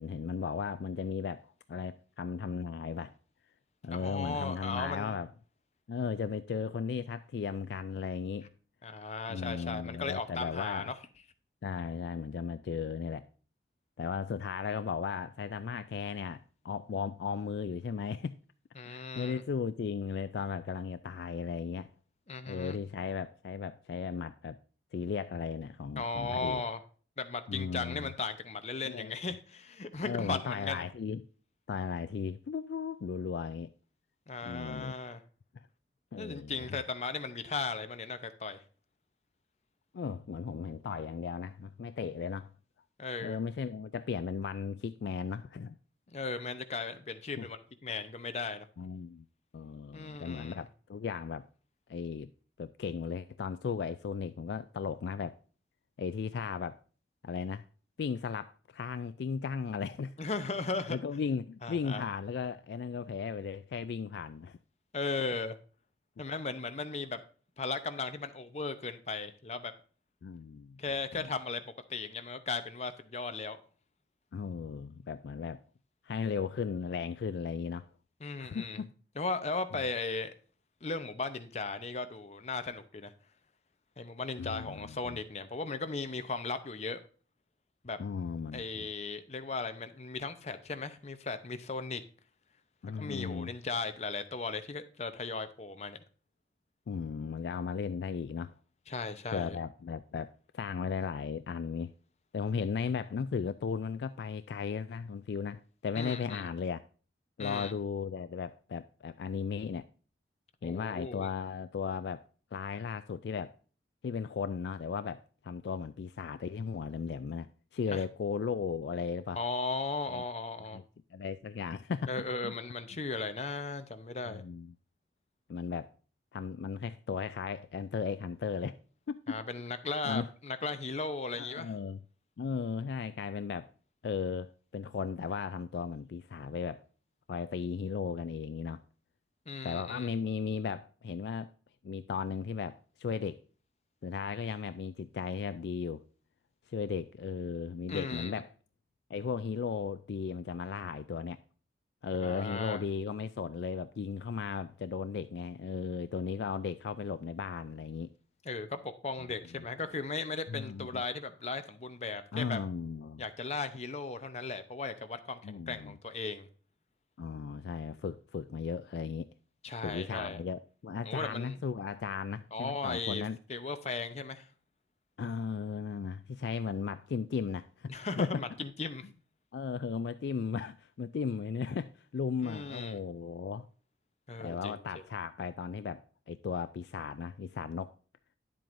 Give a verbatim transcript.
เห็นมันบอกว่ามันจะมีแบบอะไรคำทำนายป่ะเอออ๋อเหมือนคำอ๋อทำนายมันว่าแบบเออจะไปเจอคนที่ทัดเทียมกันอะไรอย่างนี้อ่าอืใช่มใช่มันก็เลยออกตามหาแต่แบบว่าเนาะใช่ใช่เหมือนจะมาเจอนี่แหละแต่ว่าสุดท้ายแล้วก็บอกว่าไซตามะแกเนี่ยออมวอร์มออมมืออยู่ใช่ไหม อื ไม่ได้สู้มจริงเลยตอนแบบกำลังจะตายอะไรเงี้ยเอออือหือที่ใช้แบบใช้แบบใช้หมัดแบบซีเรียสอะไรเนี่ยของอ๋อของพระเอกแบบหมัดอืจริงจังนี่มันมต่างจากหมัดเล่นๆยังไง มัเออนก็หมัดเหมือนกันต่อยหลายทีต่อยหลายทีปุ๊บปุ๊บปุ๊บรัวๆอย่างงี้อ่อืมาเอแล้วจริงๆไซอตามะนี่มันมีท่าอะไรบ้างเนี่ยนอกจากต่อยเออเหมือนผมเห็นต่อยอย่างเดียวนะไม่เตะเลยเนาะเอเออไม่อใช่มันจะเปลี่ยนเป็นวันคิกแมนเนาะ เออแมนจะกลายเปลี่ยนชื่อเป็นวันพิกแมนก็ไม่ได้เนอะอืมเอออืแต่เหมือนแบบมทุกอย่างแบบไอ้แบบเก่งหมดเลยตอนสู้กับไอ้โซนิกผมก็ตลกนะแบบไอ้ที่ท่าแบบอะไรนะวิ่งสลับทางจริงจังอะไรนะแล้วก็วิ่งอ่าวิ่งอ่าผ่านแล้วก็ไอ้นั่นก็แพ้ไปเลยแค่วิ่งผ่านเออใช่ไหมเหมือนเหมือนมันมีแบบพละกำลังที่มันโอเวอร์เกินไปแล้วแบบอืแค่แค่ม ทำอะไรปกติอย่างเงี้ยมันก็กลายเป็นว่าสุดยอดแล้วเออแบบเหมือนแบบให้เร็วขึ้นแรงขึ้นอะไรอย่างนี้เนาะอืมอืมแล้วว่าแล้วว่าไปไอเรื่องหมู่บ้านนินจานี่ก็ดูน่าสนุกดีนะไอหมู่บ้านนินอืจาของโซมนิกเนี่ยเพราะว่ามันก็มีมีความลับอยู่เยอะแบบอืมเหมือไอนเรียกว่าอะไรมันมันมีทั้งแฟลชใช่ไหมมีแฟลชมีโซนิกอืแล้วก็มีโหนินมจาอีกหลายๆตัวเลยที่จะทยอยโผล่มาเนี่ยอืมมันจะเอามาเล่นได้อีกเนาะใช่ใช่เผื่อแบบแบบแบบสร้างไว้ได้หลายอันนี้แต่ผมเห็นในแบบหนังสือการ์ตูนมันก็ไปไกลแล้วนะคุณฟิวนะแต่อืไม่ได้ไปมอืมอ่านเลยอะอืรอดูมแต่แบบแบบแบบอนิเมะเนี่ยเห็โอ้นว่าไอตัวตัวแบบร้ายล่าสุดที่แบบที่เป็นคนเนาะแต่ว่าแบบทำตัวเหมือนปีศาจแต่ที่หัวแหลมๆมันนะชื่ออะไรโกโลอะไรหรือเปล่าอ๋ออ๋ออ๋ออ๋ออะไรสักอย่าง เออเออมันมันชื่ออะไรนะจำไม่ได้อืมมันแบบทำมันแค่ตัวคล้ายๆ Enter X Hunter เลย อ่าเป็นนักล่า มันนักล่าฮีโร่อะไรอย่างงี้ป่ะเออเออใช่กลายเป็นแบบเออเป็นคนแต่ว่าทำตัวเหมือนปีศาจไปแบบคอยตีฮีโร่กันเองอย่างนี้เนาะอืมแต่ว่าอืมมีมีมีแบบเห็นว่ามีตอนหนึ่งที่แบบช่วยเด็กสุดท้ายก็ยังแบบมีจิตใจที่แบบดีอยู่ช่วยเด็กเออมีอืมเด็กเหมือนแบบไอ้พวกฮีโร่ดีมันจะมาล่าไอ้ตัวเนี้ย เอออ่ฮีโร่ดีาก็ไม่สนเลยแบบยิงเข้ามาแบบจะโดนเด็กไงเออตัวนี้ก็เอาเด็กเข้าไปหลบในบ้านอะไรอย่างนี้เออก็ปกป้องเด็กใช่ไหมก็คือไม่ไม่ได้อืเป็นตัวร้ายที่มแบบร้ายสมบูรณ์แบบแค่แบบอ่าอยากจะล่าฮีโร่เท่านั้นแหละเพราะว่าอยากจะวัดความอืแข็งแกร่งของตัวมเองอ๋อใช่ฝึกฝึกมาเยอะอะไรอย่างนี้ใช่ฝึกวิชาใช่มาเยอะเหมือนอาโอ้แต่มันจารย์นะสู้กับอาจารย์นะอ๋อใช่ไหมสอไองคนนั้นซิลเวอร์แฟงใช่ไหม เออนั่นนะที่ใช้เหมือนหมัดจิ้มจิ้มนะ หมัดจิ้มจิ้ม เออมาจิ้มมาจิ้มไอ้เนี่ยลุมอือ่ะโอ้โหมเออแต่ว่าจริงจริงตัดฉากไปตอนที่แบบไอตัวปีศาจนะปีศาจนก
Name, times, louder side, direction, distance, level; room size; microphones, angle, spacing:
voice 1, 0.0-3.1 3.8-5.3 5.9-8.5 9.3-10.9 11.6-13.2 14.0-18.4 18.9-21.9 22.5-24.6 24.9-26.6 27.5-28.1 28.8-29.1 30.0-31.3 31.7-33.7 34.4-34.9 36.1-36.8 39.9-42.5 43.2-45.8 47.4-47.5 48.8-49.3 49.5-51.5 51.9-52.3 52.6-55.3 56.0-56.8 57.2-57.6 58.0-60.1 60.9-64.6 70.2-70.8 71.1-71.3 74.3-75.6 76.0-77.9 78.4-78.9 79.7-79.8 84.4-85.2 88.0-88.9 92.8-93.5 96.9-98.5 99.3-101.9 102.3-106.8 107.4-109.8 110.6-112.2 112.5-113.5 114.0-119.4 120.1-120.2 120.7-120.8 121.1-122.5 124.3-124.7 125.5-125.9 126.3-128.8 129.1-129.4 130.0-130.3 131.4-132.0 132.4-133.7 134.0-136.8 137.3-138.8 139.6-141.5 141.8-143.4 144.0-146.0 146.7-148.5 149.1-151.4 152.0-158.1 159.5-159.6 160.5-161.0 162.3-163.2 165.4-166.0 167.2-169.3 169.8-173.4 175.2-178.4 179.5-183.7 184.4-187.9, left 6 dB, 70° left, 0.3 m, -36 dB
voice 2, 3.9-5.2 8.8-10.9 18.8-19.4 22.3-22.8 26.0-26.8 27.2-30.8 34.3-35.2 36.2-38.6 43.0-43.4 46.1-48.7 49.9-50.6 60.2-61.0 61.6-62.0 64.9-65.6 66.2-67.2 67.6-69.7 70.8-73.6 78.2-78.8 79.2-80.3 80.8-83.1 84.0-87.0 87.8-88.0 88.5-92.0 92.9-96.0 98.9-99.6 105.9-106.5 107.4-107.7 110.6-111.3 117.9-118.0 119.3-120.8 122.1-124.4 129.3-131.7 139.5-140.1 147.9-148.4 152.2-152.8 158.4-162.6 163.2-166.5 169.6-170.4 171.1-171.6 172.5-173.2 173.5-174.5 177.9-179.1 182.4-183.0 184.3-184.8, left 4 dB, 40° left, 0.7 m, -37 dB
10.5 x 7.5 x 2.5 m
head